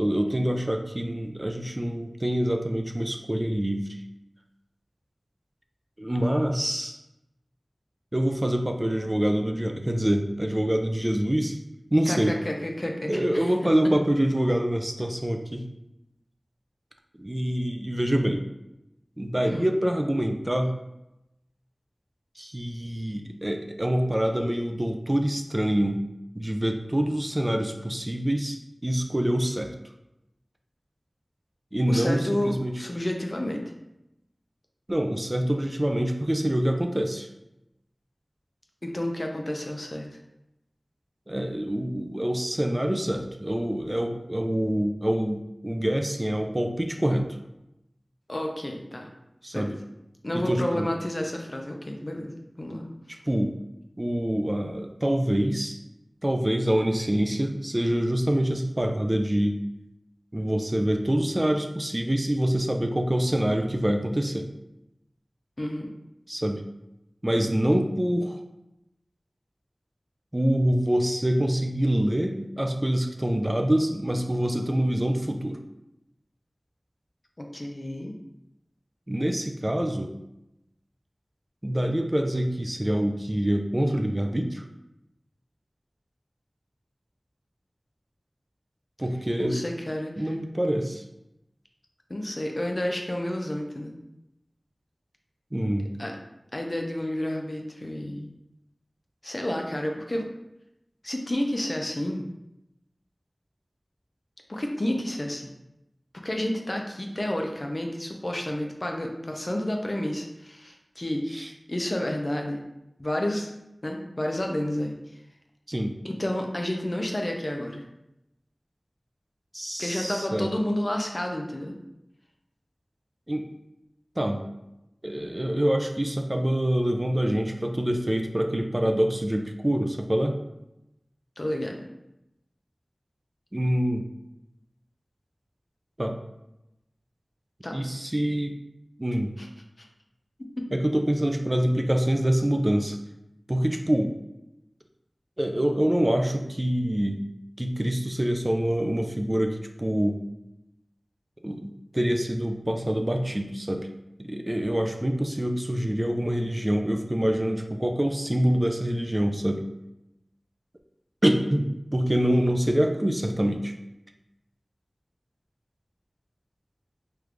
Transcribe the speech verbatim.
Eu, eu tendo a achar que a gente não tem exatamente uma escolha livre. Mas eu vou fazer o papel de advogado do diabo. Quer dizer, advogado de Jesus? Não sei. Eu, eu vou fazer o papel de advogado nessa situação aqui. E, e veja bem, daria para argumentar que é, é uma parada meio Doutor Estranho, de ver todos os cenários possíveis e escolher o certo. E o não certo simplesmente... subjetivamente. Não, o certo objetivamente, porque seria o que acontece. Então o que acontece é o certo? É o, é o cenário certo, é o, é o, é o, é o, o guessing, é o palpite correto. Ok, tá. Sabe? Não então, vou problematizar tipo, essa frase, ok, beleza, vamos lá. Tipo, o, a, talvez, talvez a onisciência seja justamente essa parada de você ver todos os cenários possíveis e você saber qual que é o cenário que vai acontecer. Uhum. Sabe? Mas não por, por você conseguir ler as coisas que estão dadas, mas por você ter uma visão do futuro. Ok. Nesse caso, daria para dizer que seria algo que iria contra o livre-arbítrio? Porque não sei, cara. Não me parece. Eu não sei, eu ainda acho que é uma ilusão, entendeu? Hum. A, a ideia de um livre-arbítrio e... Sei lá, cara, porque se tinha que ser assim... Porque tinha que ser assim. Porque a gente está aqui, teoricamente, supostamente, pagando, passando da premissa que isso é verdade. Vários, né? Vários adendos aí. Sim. Então, a gente não estaria aqui agora. Porque já estava todo mundo lascado, entendeu? Tá. Eu, eu acho que isso acaba levando a gente, para todo efeito, para aquele paradoxo de Epicuro, sabe qual é? Tô ligado. Hum... Tá. Tá. E se... Hum. É que eu tô pensando, tipo, nas implicações dessa mudança. Porque, tipo, eu, eu não acho que, que Cristo seria só uma, uma figura que, tipo, teria sido passado batido, sabe? Eu acho bem possível que surgiria alguma religião. Eu fico imaginando, tipo, qual que é o símbolo dessa religião, sabe? Porque não, não seria a cruz, certamente.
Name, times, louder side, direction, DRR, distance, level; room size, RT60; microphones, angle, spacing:
voice 1, 0.0-3.9 6.0-7.0 8.1-11.6 11.9-12.3 13.1-15.6 17.2-18.4 19.2-20.7 22.4-26.0 26.4-28.6 28.8-29.7 31.7-32.2 32.4-32.8 34.9-37.3 41.3-47.3 49.4-49.8 50.3-50.9 53.3-53.5 54.0-55.8 56.2-59.6 60.3-64.5 66.3-66.6 67.2-68.4 70.3-75.6 79.1-80.1 81.6-84.6 89.0-89.6 90.2-91.0 95.5-95.9 111.3-111.5 115.7-116.0 119.5-120.5 123.3-123.5 124.2-124.4 125.0-130.4 133.5-134.0 136.0-136.2 137.7-138.5 139.0-139.3 140.7-143.0 143.5-144.1 145.4-147.2 147.6-150.2 151.4-153.9 154.2-159.6 161.2-163.7, right 1 dB, 25° right, 4 dB, 0.3 m, -25 dB
voice 2, 12.1-13.5 19.4-19.7 31.9-33.6 38.8-40.1 48.3-49.1 49.5-49.7 50.2-52.9 65.6-65.9 77.4-78.1 89.4-90.3 92.1-94.0 96.0-96.1 96.5-98.3 99.2-100.3 101.0-102.3 104.5-105.5 106.2-111.2 111.7-112.6 113.0-113.5 113.8-115.0 116.0-117.8 119.8-121.7 131.4-131.7 137.6-137.8 139.4-139.5 139.8-139.9 140.6-140.7, left 1 dB, 45° left, 2 dB, 0.5 m, -30 dB
3.1 x 2.4 x 3.4 m, 0.88 s
wide cardioid pair, 50°, 0 cm